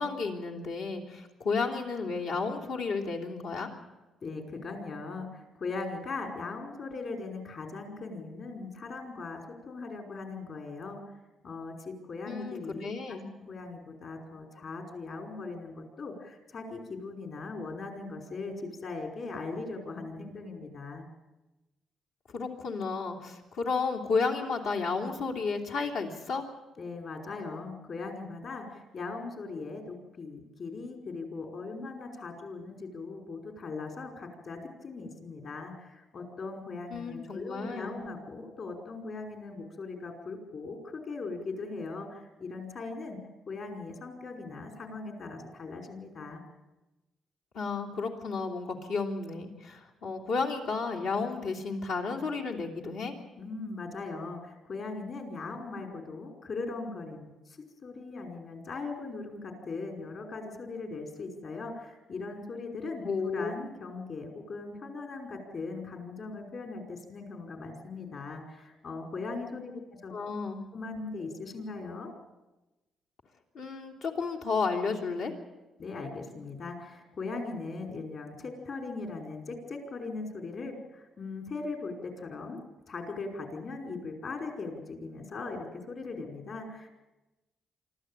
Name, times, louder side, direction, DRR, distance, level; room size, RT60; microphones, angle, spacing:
voice 1, 0.0-3.7 12.2-13.3 22.3-26.4 36.9-37.9 47.5-53.1 63.0-63.5 70.1-70.6 73.5-75.3, left 4 dB, 85° left, 0 dB, 3.2 m, -32 dB
voice 2, 4.2-9.4 9.7-11.0 11.4-21.1 26.8-43.2 43.5-46.4 53.4-69.7 70.0-70.1 70.7-72.1 75.8-82.6 82.9-85.6 85.9-86.9, left 3 dB, 50° left, 3 dB, 5.2 m, -39 dB
24.5 x 14.5 x 9.0 m, 1.1 s
cardioid pair, 90°, 0 cm